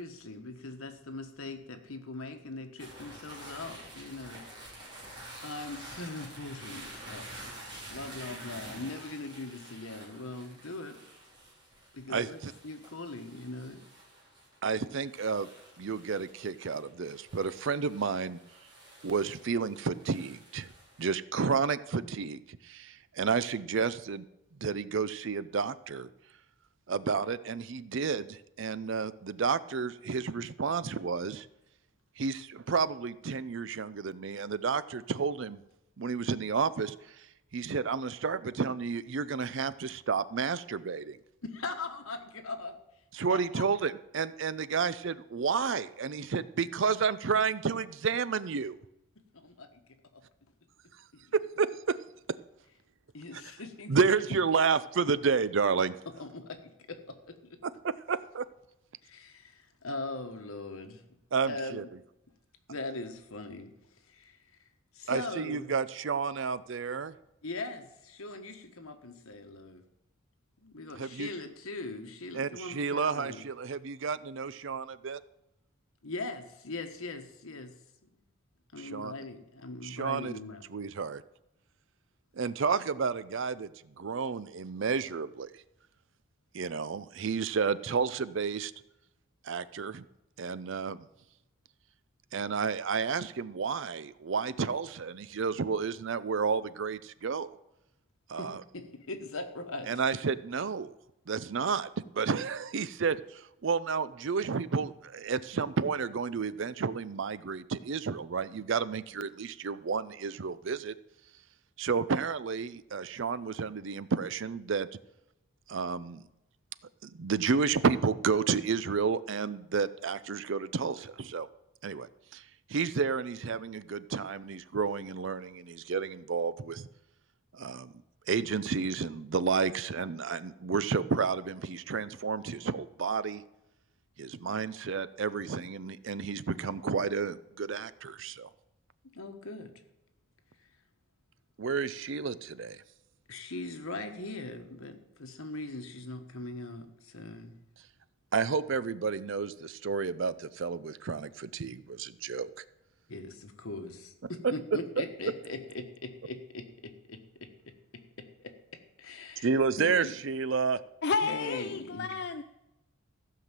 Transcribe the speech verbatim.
seriously, because that's the mistake that people make and they trip themselves up, you know. I'm so important. Blah, blah, blah. I'm never going to do this again. Well, do it. Because I, it's your calling, you know. I think uh, you'll get a kick out of this, but a friend of mine was feeling fatigued, just chronic fatigue. And I suggested that he go see a doctor about it, and he did. And uh, the doctor, his response was, he's probably ten years younger than me, and the doctor told him when he was in the office, he said, I'm going to start by telling you, you're going to have to stop masturbating. Oh, my God. That's what he told him. And, and the guy said, why? And he said, because I'm trying to examine you. Oh, my God. There's your laugh for the day, darling. Oh, my God. Oh, Lord. I'm um, kidding. That is funny. So, I see you've got Sean out there. Yes. Sean, you should come up and say hello. We got have Sheila, you, too. Sheila, and Sheila. Hi, Sheila. Have you gotten to know Sean a bit? Yes, yes, yes, yes. I'm Sean, inviting, I'm Sean is a sweetheart. And talk about a guy that's grown immeasurably. You know, he's a Tulsa-based actor, and uh, and I, I asked him why, why Tulsa, and he goes, well, isn't that where all the greats go? Uh, is that right? And I said, no, that's not. But he said, well, now Jewish people at some point are going to eventually migrate to Israel, right? You've got to make your at least your one Israel visit. So apparently, uh, Sean was under the impression that um, the Jewish people go to Israel and that actors go to Tulsa. So anyway, he's there and he's having a good time and he's growing and learning and he's getting involved with um, agencies and the likes. And, and we're so proud of him. He's transformed his whole body, his mindset, everything. And, and he's become quite a good actor. So. Oh, good. Where is Sheila today? She's right here, but for some reason she's not coming up. So I hope everybody knows the story about the fellow with chronic fatigue was a joke. Yes, of course. Sheila's there, Sheila. Hey, Glenn.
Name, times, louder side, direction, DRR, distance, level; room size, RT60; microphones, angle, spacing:
voice 1, 0.0-4.7 5.4-11.0 11.9-12.4 12.6-13.8 41.4-42.8 43.3-43.6 49.3-49.8 50.1-50.2 51.1-51.3 53.1-54.2 56.2-57.6 59.0-61.0 61.5-61.9 62.7-63.7 64.1-64.4 64.9-65.7 67.4-69.8 70.6-73.4 76.0-77.8 78.7-80.6 98.4-100.0 139.1-139.7 143.3-147.6 153.1-157.5 157.9-158.5 159.0-159.5 159.8-160.1 161.2-162.2, left 2 dB, 75° left, 6 dB, 1.4 m, -41 dB
sound 1, 2.8-21.1, right 1 dB, 20° right, 3.3 m, -49 dB
voice 2, 12.1-12.5 14.6-15.5 15.8-18.4 19.0-20.7 21.0-24.3 24.6-26.1 26.9-31.5 32.2-35.6 36.0-36.9 37.5-41.2 43.1-48.8 51.3-52.0 52.3-52.4 53.3-53.4 53.9-55.9 57.6-58.5 61.3-61.8 65.1-67.1 71.0-71.3 72.3-75.2 78.8-79.1 79.8-80.3 80.7-81.2 82.4-83.7 84.0-85.5 86.5-88.7 89.4-90.0 90.4-91.1 92.3-97.5 98.3-98.6 99.9-100.9 101.3-101.9 102.1-110.9 111.8-114.9 115.7-116.2 117.0-121.5 121.8-122.4 122.7-126.9 127.5-127.9 128.3-133.4 134.2-138.5 141.6-142.8 148.3-152.5 154.4-154.5 159.4-160.8, right 5 dB, 60° right, 16 dB, 0.5 m, -31 dB
voice 3, 161.0-162.4, left 4 dB, 50° left, 8 dB, 0.4 m, -31 dB
15.0 x 5.8 x 7.4 m, 0.91 s
head